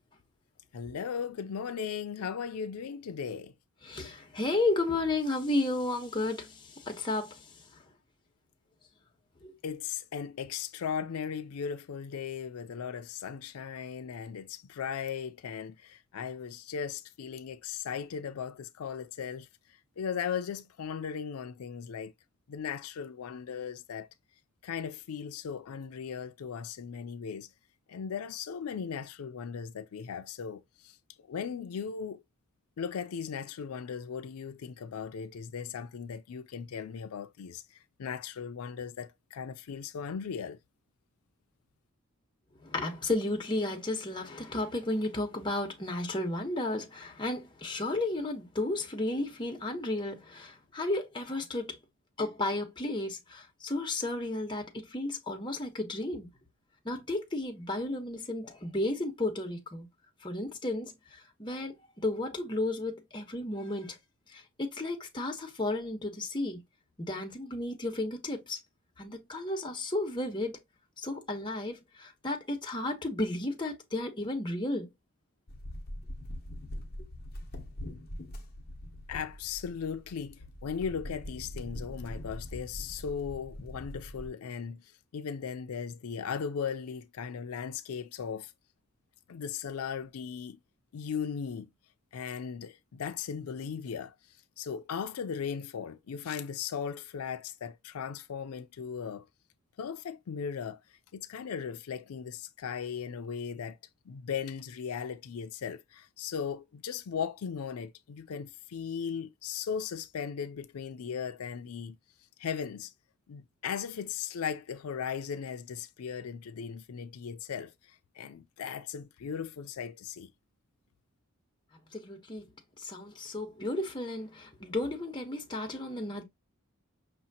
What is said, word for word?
Hello, good morning. How are you doing today? Hey, good morning. How are you? I'm good. What's up? It's an extraordinary, beautiful day with a lot of sunshine and it's bright. And I was just feeling excited about this call itself because I was just pondering on things like the natural wonders that kind of feel so unreal to us in many ways. And there are so many natural wonders that we have. So, when you look at these natural wonders, what do you think about it? Is there something that you can tell me about these natural wonders that kind of feel so unreal? Absolutely. I just love the topic when you talk about natural wonders. And surely, you know, those really feel unreal. Have you ever stood up by a place so surreal that it feels almost like a dream? Now, take the bioluminescent bays in Puerto Rico, for instance, where the water glows with every moment. It's like stars have fallen into the sea, dancing beneath your fingertips. And the colors are so vivid, so alive, that it's hard to believe that they are even real. Absolutely. When you look at these things, oh my gosh, they're so wonderful. And even then, there's the otherworldly kind of landscapes of the Salar de Uyuni, and that's in Bolivia. So after the rainfall, you find the salt flats that transform into a perfect mirror. It's kind of reflecting the sky in a way that bends reality itself. So just walking on it, you can feel so suspended between the earth and the heavens, as if it's like the horizon has disappeared into the infinity itself. And that's a beautiful sight to see. Absolutely, it sounds so beautiful. And don't even get me started on the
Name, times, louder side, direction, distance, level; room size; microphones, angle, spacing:
voice 1, 0.7-3.5 9.6-19.5 20.0-22.1 22.5-24.1 24.6-27.5 27.9-31.0 31.3-32.2 32.8-40.6 79.1-88.5 89.3-90.6 90.9-91.7 92.1-94.1 94.6-99.2 99.8-100.8 101.1-103.8 104.1-112.0 112.4-112.9 113.3-120.3, left 7 dB, 85° left, 0.4 m, -37 dB
voice 2, 3.8-7.5 9.4-9.5 42.6-51.8 52.2-56.3 56.8-59.9 60.2-61.0 61.4-64.0 64.3-66.6 67.0-68.6 69.0-70.6 71.0-74.9 121.9-126.2, left 2 dB, 20° left, 1.0 m, -33 dB
sound 1, 75.5-84.3, left 1 dB, 45° left, 0.9 m, -43 dB
5.6 x 2.8 x 2.8 m
head